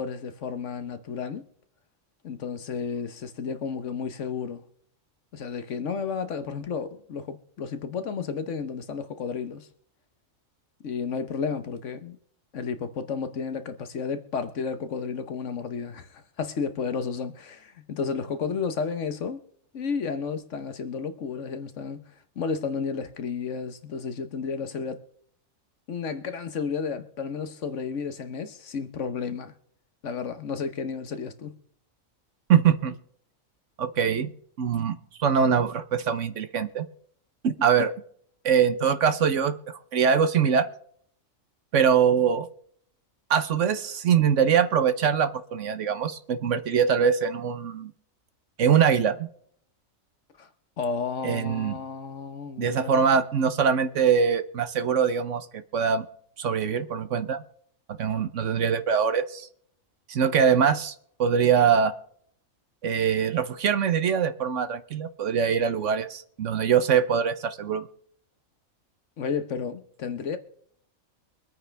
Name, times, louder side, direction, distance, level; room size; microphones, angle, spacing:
voice 1, 0.0-1.4 2.2-4.6 5.3-9.7 10.8-12.2 12.5-19.4 19.7-22.0 22.4-25.0 25.9-29.5 30.0-31.5 50.4-50.5 50.8-53.0 69.2-70.4, left 5 dB, 65° left, 1.3 m, -32 dB
voice 2, 32.5-32.9 33.8-34.3 34.6-36.8 37.4-37.9 38.4-40.7 41.7-42.5 43.3-47.9 48.6-49.3 51.2-51.8 52.6-56.0 56.4-57.4 58.0-59.5 60.1-60.9 61.2-61.9 62.8-67.9, right 7 dB, 65° right, 1.2 m, -23 dB
24.0 x 9.2 x 3.4 m
omnidirectional pair, 1.4 m